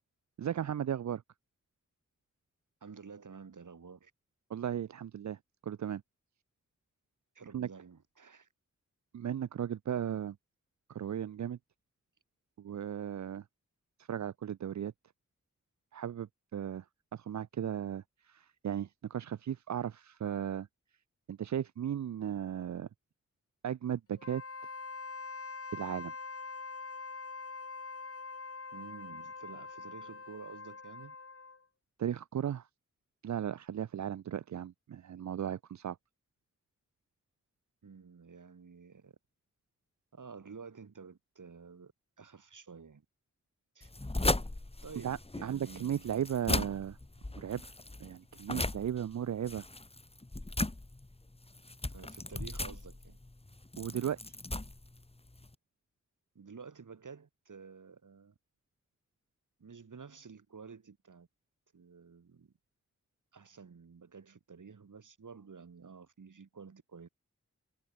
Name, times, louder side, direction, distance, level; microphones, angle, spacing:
voice 1, 0.4-1.2 4.5-6.0 7.5-7.7 9.1-10.4 10.9-11.6 12.6-13.4 14.0-14.9 15.9-16.8 17.1-20.7 21.3-22.9 23.6-24.4 25.7-26.1 32.0-32.7 33.2-36.0 45.0-47.0 47.4-47.6 48.0-49.6 53.8-54.4, right 9 dB, 70° right, 0.5 m, -36 dB
voice 2, 2.8-4.1 7.4-8.5 28.7-31.2 37.8-39.2 40.1-41.9 42.2-43.1 43.8-43.9 44.8-46.3 51.9-53.2 56.4-58.4 59.6-61.3 61.7-62.5 63.3-67.1, right 5 dB, 85° right, 5.2 m, -51 dB
Wind instrument woodwind instrument, 24.2-31.6, left 4 dB, 50° left, 3.1 m, -44 dB
sound 1, 43.8-55.5, left 2 dB, 20° left, 1.7 m, -37 dB
wide cardioid pair, 60°, 30 cm